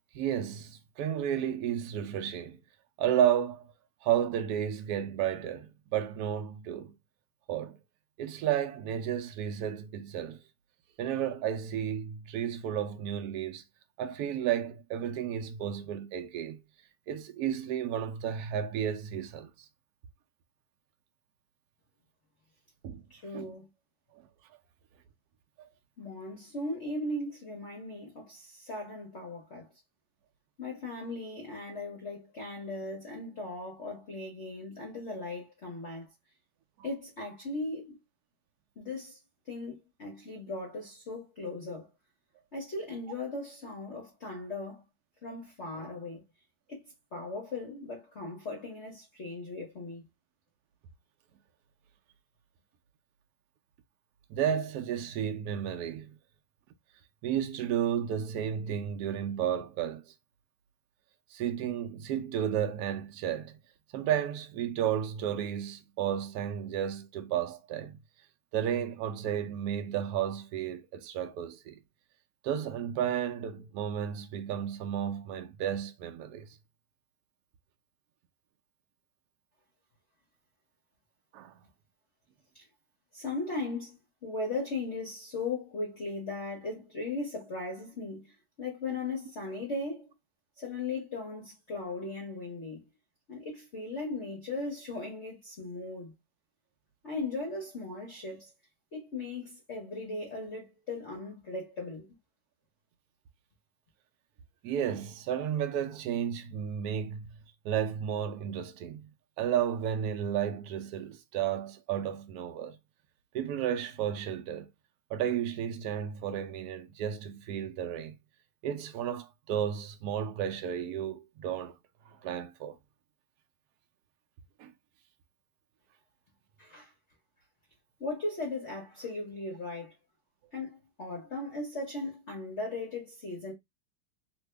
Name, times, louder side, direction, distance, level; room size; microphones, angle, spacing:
voice 1, 0.1-2.6 3.0-3.7 4.0-6.9 7.5-7.8 8.2-10.4 11.0-13.6 14.0-16.6 17.1-19.5 22.8-23.0 23.3-23.5 25.6-25.7 36.8-36.9 54.3-56.2 57.2-60.1 61.3-63.6 63.9-68.0 68.5-71.8 72.4-76.5 81.3-81.5 104.6-107.3 107.6-109.1 109.4-112.8 113.3-114.7 115.1-118.2 118.6-121.7 122.1-122.8 124.6-124.7, right 9 dB, 90° right, 0.8 m, -32 dB
voice 2, 23.1-23.7 26.0-29.7 30.6-36.1 36.8-38.0 38.8-39.2 39.5-41.9 42.5-44.8 45.2-46.2 46.7-46.8 47.1-50.1 82.5-82.7 83.1-90.1 90.6-92.8 93.3-96.1 97.0-98.5 98.9-102.1 126.6-126.9 128.0-129.9 130.5-133.5, left 2 dB, 50° left, 0.8 m, -38 dB
2.9 x 2.7 x 3.2 m
omnidirectional pair, 2.2 m